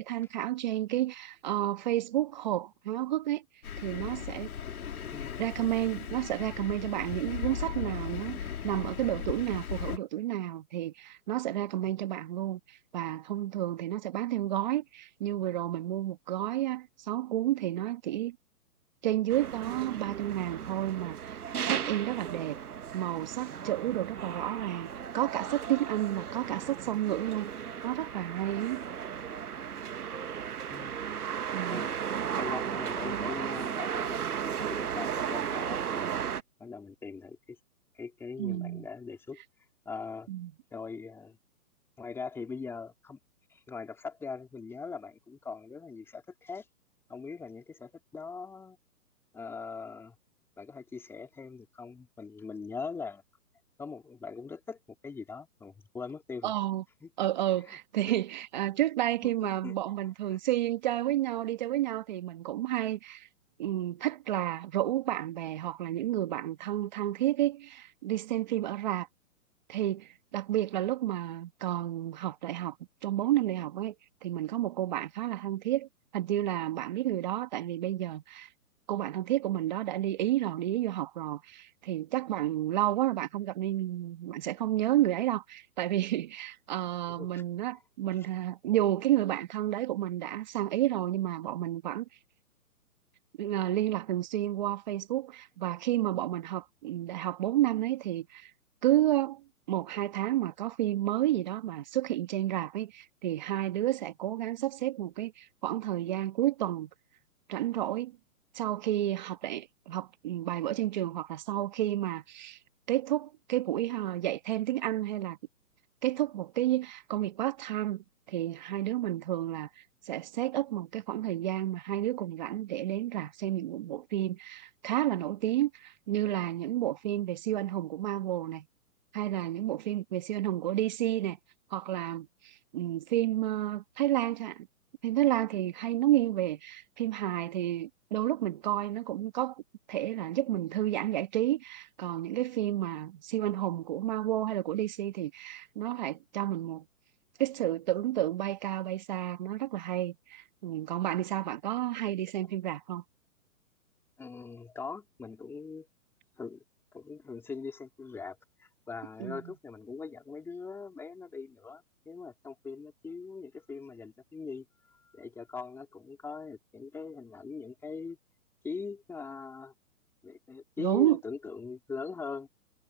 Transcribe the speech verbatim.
tham khảo trên cái, ờ, Facebook hộp háo hức ấy, thì nó sẽ recommend nó sẽ recommend cho bạn những cái cuốn sách nào nó nằm ở cái độ tuổi nào, phù hợp độ tuổi nào thì nó sẽ recommend cho bạn luôn. Và thông thường thì nó sẽ bán theo gói, như vừa rồi mình mua một gói á, sáu cuốn thì nó chỉ trên dưới có ba trăm ngàn thôi, mà sách in rất là đẹp, màu sắc chữ đồ rất là rõ ràng, có cả sách tiếng Anh và có cả sách song ngữ luôn, nó rất là hay ấy. Bắt đầu mình tìm thử cái cái cái như Ừm. bạn đã đề xuất. Ờ, Ừm. rồi à, ngoài ra thì bây giờ không ngoài đọc sách ra mình nhớ là bạn cũng còn rất là nhiều sở thích khác. Không biết là những cái sở thích đó ờ, bạn có thể chia sẻ thêm được không? Mình mình nhớ là có một bạn cũng rất thích một cái gì đó, mà mình quên mất tiêu rồi. Ồ, ừ, ừ, thì, à, trước đây khi mà bọn mình thường xuyên chơi với nhau, đi chơi với nhau thì mình cũng hay, ừm, thích là rủ bạn bè hoặc là những người bạn thân thân thiết ấy, đi xem phim ở rạp. Thì đặc biệt là lúc mà còn học đại học, trong bốn năm đại học ấy, thì mình có một cô bạn khá là thân thiết, hình như là bạn biết người đó, tại vì bây giờ cô bạn thân thiết của mình đó đã đi Ý rồi, đi Ý du học rồi, thì chắc bạn lâu quá rồi bạn không gặp nên bạn sẽ không nhớ người ấy đâu. Tại vì ờ, mình á, mình à, dù cái người bạn thân đấy của mình đã sang Ý rồi nhưng mà bọn mình vẫn à, liên lạc thường xuyên qua Facebook. Và khi mà bọn mình học ừ, đại học bốn năm ấy thì cứ một hai tháng mà có phim mới gì đó mà xuất hiện trên rạp ấy, thì hai đứa sẽ cố gắng sắp xếp một cái khoảng thời gian cuối tuần rảnh rỗi sau khi học đại học bài vở trên trường, hoặc là sau khi mà kết thúc cái buổi ờ, dạy thêm tiếng Anh, hay là kết thúc một cái công việc part time, thì hai đứa mình thường là sẽ set up một cái khoảng thời gian mà hai đứa cùng rảnh để đến rạp xem những bộ, bộ phim khá là nổi tiếng, như là những bộ phim về siêu anh hùng của Marvel này, hay là những bộ phim về siêu anh hùng của đê xê này, hoặc là ừm, phim ờ, Thái Lan chẳng hạn. Phim Thái Lan thì hay nó nghiêng về phim hài, thì đôi lúc mình coi nó cũng có thể là giúp mình thư giãn giải trí. Còn những cái phim mà siêu anh hùng của Marvel hay là của đê xê thì nó lại cho mình một cái sự tưởng tượng bay cao bay xa, nó rất là hay. Ừ, còn bạn thì sao, bạn có hay đi xem phim rạp không? Ừm, có, mình cũng thường cũng thường xuyên đi xem phim rạp, và Ừ. đôi lúc này mình cũng có dẫn mấy đứa bé nó đi nữa, nếu mà trong phim nó chiếu những cái phim mà dành cho thiếu nhi, để cho con nó cũng có được những cái hình ảnh, những cái trí uh, trí Đúng. tưởng tượng lớn hơn.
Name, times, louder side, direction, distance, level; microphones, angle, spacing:
voice 1, 0.0-3.4 3.8-4.5 5.4-18.4 19.0-22.6 22.9-27.5 27.8-28.8 31.5-31.9 38.4-38.9 40.3-40.5 56.4-56.8 57.2-63.3 63.6-69.1 69.7-72.8 73.0-74.0 74.2-75.9 76.1-78.5 78.9-92.1 93.4-98.5 98.8-106.9 107.5-108.1 108.5-112.6 112.9-115.4 116.0-128.7 129.1-131.4 131.7-134.7 135.0-139.6 139.9-146.8 147.4-153.0 159.2-159.4 170.8-171.2, right 13 dB, 30° right, 1.8 m, -31 dB
Thunder, 3.6-10.0, left 8 dB, 65° left, 2.6 m, -37 dB
voice 2, 5.1-5.4 30.7-30.9 31.7-31.9 32.3-36.1 36.6-37.6 37.9-39.4 39.9-40.3 40.7-41.4 42.0-43.2 43.5-46.6 47.1-48.8 49.3-50.1 50.6-53.2 53.8-54.8 55.0-56.5 57.0-57.3 57.6-57.8 58.1-58.2 59.4-59.7 60.3-60.4 87.2-87.4 154.2-155.9 156.4-156.6 156.9-168.2 168.6-169.7 170.2-172.5, left 5 dB, 5° left, 4.1 m, -41 dB
sound 1, 19.3-36.4, right 8 dB, 70° right, 1.7 m, -35 dB
hypercardioid pair, 165°, 46 cm